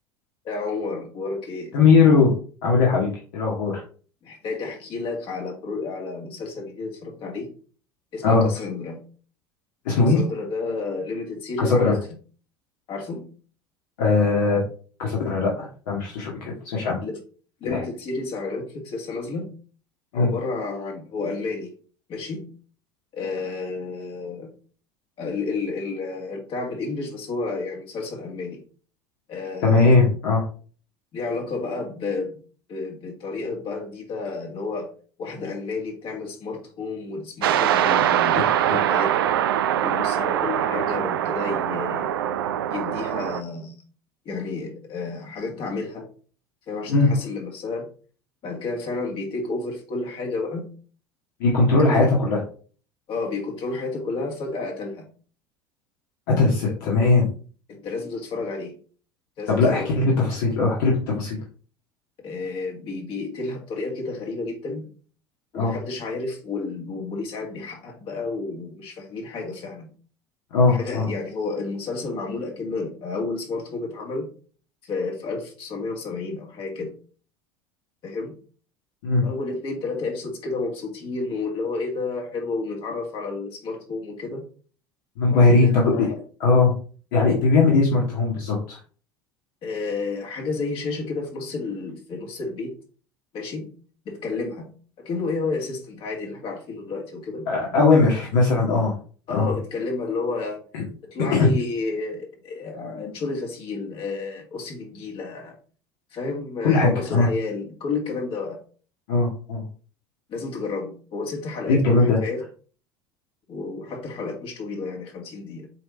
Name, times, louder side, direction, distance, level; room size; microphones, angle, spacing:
voice 1, 0.4-1.7 4.2-7.5 8.1-9.0 10.0-12.0 12.9-13.3 17.0-17.2 17.6-19.5 20.1-21.7 22.1-22.5 23.1-24.5 25.2-28.6 29.3-30.0 31.1-32.4 32.7-34.9 35.2-39.4 39.8-42.1 42.7-43.7 44.3-46.1 46.7-47.9 48.4-50.7 51.8-52.1 53.1-55.1 56.7-56.8 57.7-58.8 59.4-60.2 62.2-64.8 65.5-69.9 70.7-74.3 74.8-76.9 78.0-78.4 79.2-84.5 85.3-86.2 89.6-92.8 93.3-93.7 94.1-97.5 99.3-100.6 101.1-105.6 106.1-108.6 110.3-112.4 113.5-115.7, left 3 dB, 50° left, 1.9 m, -31 dB
voice 2, 1.7-2.3 2.6-3.8 8.2-8.5 9.9-10.2 11.6-11.9 14.0-14.6 15.0-17.0 17.6-17.8 20.1-20.3 29.6-30.4 38.3-38.8 46.9-47.1 51.4-52.4 56.4-57.3 59.5-61.4 65.5-65.7 70.5-71.1 79.0-79.2 85.2-86.1 86.4-86.7 87.1-88.8 97.5-98.9 99.3-99.5 100.7-100.8 101.3-101.5 106.6-107.3 109.1-109.6 111.7-112.2, left 3 dB, 70° left, 1.8 m, -19 dB
sound 1, 37.4-43.4, right 10 dB, 75° right, 0.5 m, -23 dB
7.7 x 3.6 x 4.1 m
hypercardioid pair, 70°, 12 cm